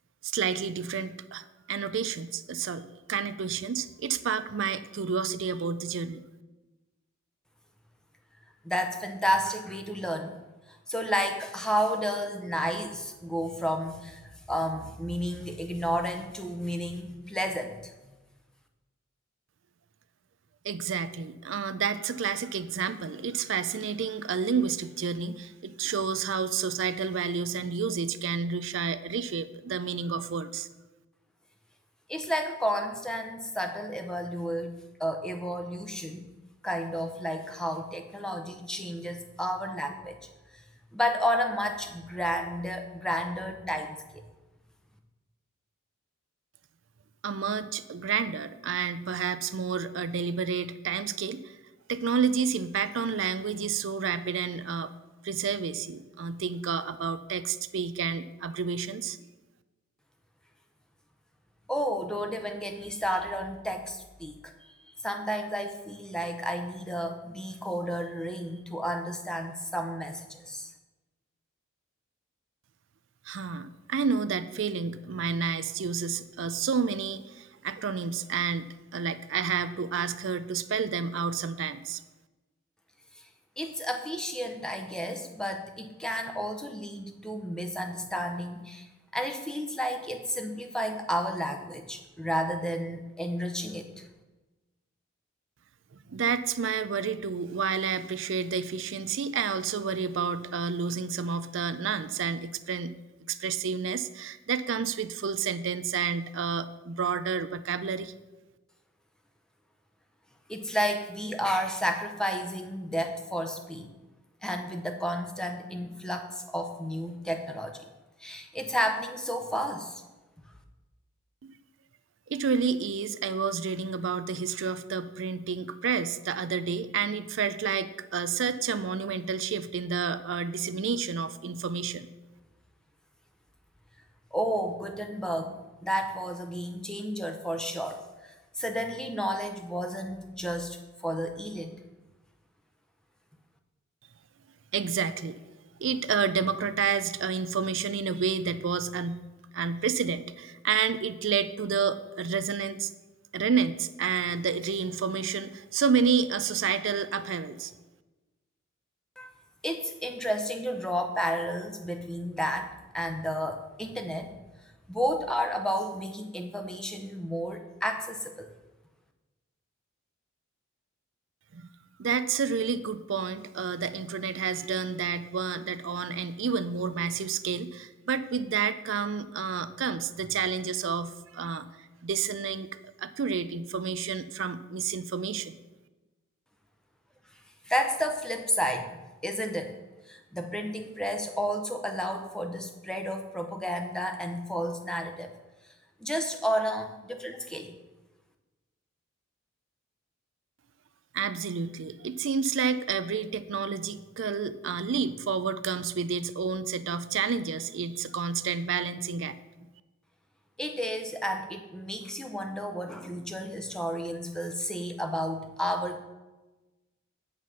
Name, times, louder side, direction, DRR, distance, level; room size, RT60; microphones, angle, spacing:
voice 1, 0.2-6.2 20.6-30.7 47.2-51.6 51.9-54.9 55.2-59.2 73.3-82.0 96.1-103.0 103.3-108.1 121.4-121.6 122.3-132.1 144.7-145.4 145.8-149.2 149.5-152.9 153.3-157.7 171.5-171.7 172.0-182.7 183.0-185.6 201.1-209.4, right 6 dB, 70° right, 14 dB, 0.4 m, -30 dB
voice 2, 8.6-10.3 10.9-14.2 14.5-17.9 32.1-36.2 36.6-40.2 40.5-40.6 40.9-44.2 61.7-64.5 64.9-70.7 83.6-88.9 89.1-94.0 110.5-113.9 114.4-117.8 118.2-120.0 134.3-141.7 159.2-159.3 159.6-164.3 164.9-168.5 187.7-189.7 190.1-195.3 196.0-197.7 210.6-216.0, equal, 5° left, 4 dB, 0.7 m, -32 dB
8.9 x 4.1 x 6.1 m, 1.1 s
head